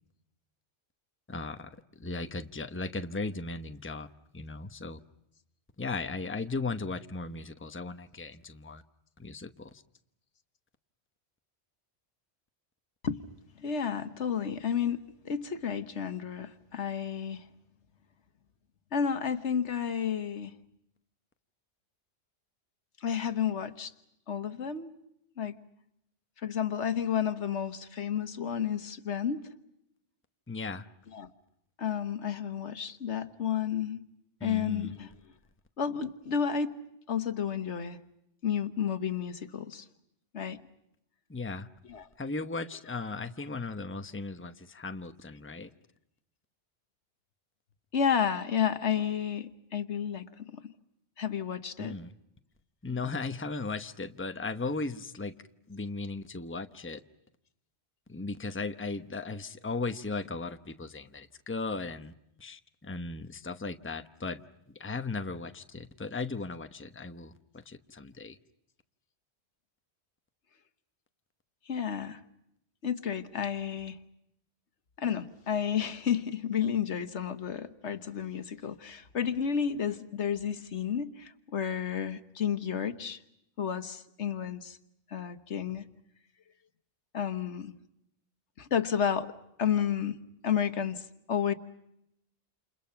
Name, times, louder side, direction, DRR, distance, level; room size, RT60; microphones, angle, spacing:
voice 1, 1.3-1.7 2.0-4.1 4.3-5.0 5.8-8.8 9.2-9.7 30.5-30.8 34.4-34.9 41.3-41.7 42.2-45.7 51.8-52.1 52.8-55.3 55.7-57.0 58.1-62.1 62.4-64.4 64.8-67.3 67.7-68.4, left 3 dB, 10° left, 9 dB, 0.9 m, -36 dB
voice 2, 13.6-17.5 18.9-20.5 23.0-23.9 24.3-24.9 25.4-25.5 26.4-29.5 31.1-31.3 31.8-34.0 34.4-35.1 35.8-36.8 37.1-38.0 38.4-39.8 40.3-40.6 41.8-42.1 47.9-50.6 51.2-52.0 71.7-72.2 72.8-74.0 75.0-83.2 83.6-84.8 85.1-85.8 87.1-87.7 88.6-89.3 89.6-90.2 90.4-91.5, left 8 dB, 80° left, 11 dB, 1.6 m, -31 dB
29.0 x 28.5 x 5.8 m, 0.80 s
omnidirectional pair, 1.2 m